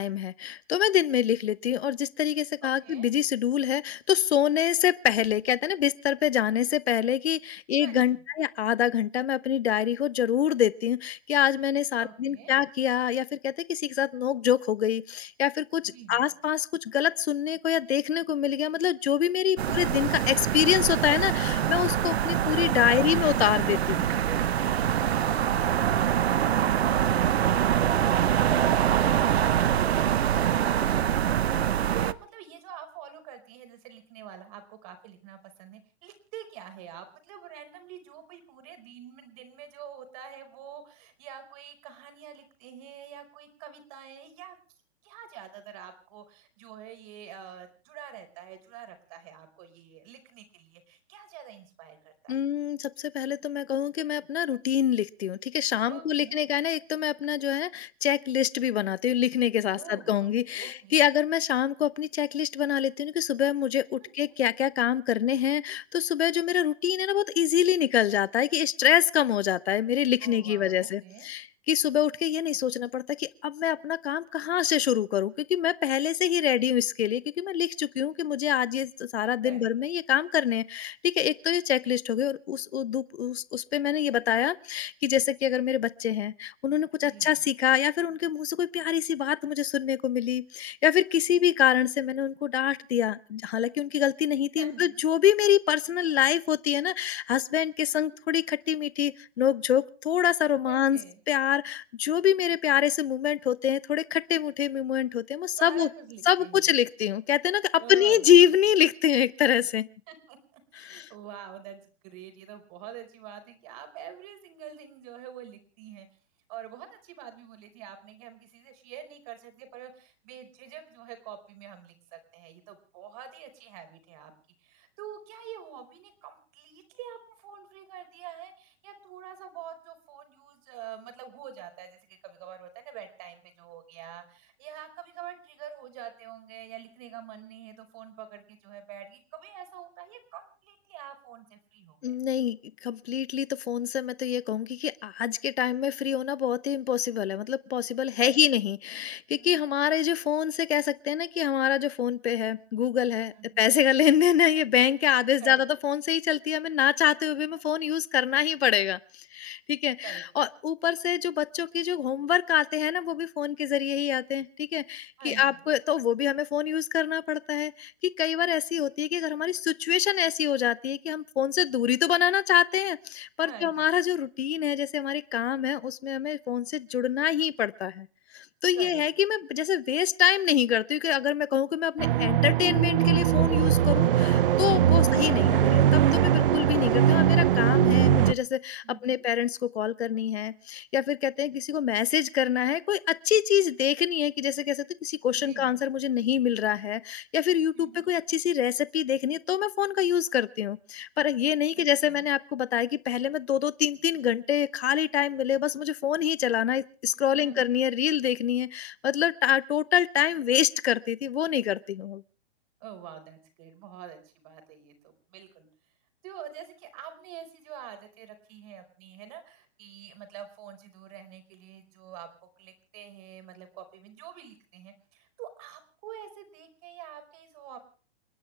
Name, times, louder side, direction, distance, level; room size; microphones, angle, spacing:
voice 1, 0.0-15.8 16.1-24.1 52.3-101.0 101.3-105.9 106.3-109.9 110.8-111.1 142.0-178.1 178.3-212.2, left 10 dB, 75° left, 1.0 m, -26 dB
voice 2, 2.6-3.1 7.8-8.2 12.0-12.5 15.8-16.3 22.9-23.1 24.6-25.5 31.9-44.6 45.0-52.5 55.9-56.5 59.7-61.1 64.0-64.3 70.2-71.3 76.2-76.5 79.4-79.7 87.0-87.4 91.2-91.6 94.6-95.0 97.9-98.2 100.7-101.2 105.6-106.7 107.8-108.5 110.1-116.1 116.5-124.3 124.6-142.3 148.2-148.4 149.4-149.7 153.3-153.7 155.4-155.6 157.5-157.9 160.0-160.2 165.2-165.6 173.4-173.9 178.8-179.0 188.8-189.2 195.3-195.9 197.7-198.1 201.8-202.3 207.3-207.6 212.8-215.7 216.2-227.8, right 10 dB, 35° right, 4.7 m, -46 dB
sound 1, 19.6-32.1, right 10 dB, 75° right, 1.1 m, -24 dB
sound 2, 182.0-188.3, right 11 dB, 55° right, 0.7 m, -21 dB
29.5 x 11.0 x 3.3 m
hypercardioid pair, 160°, 32 cm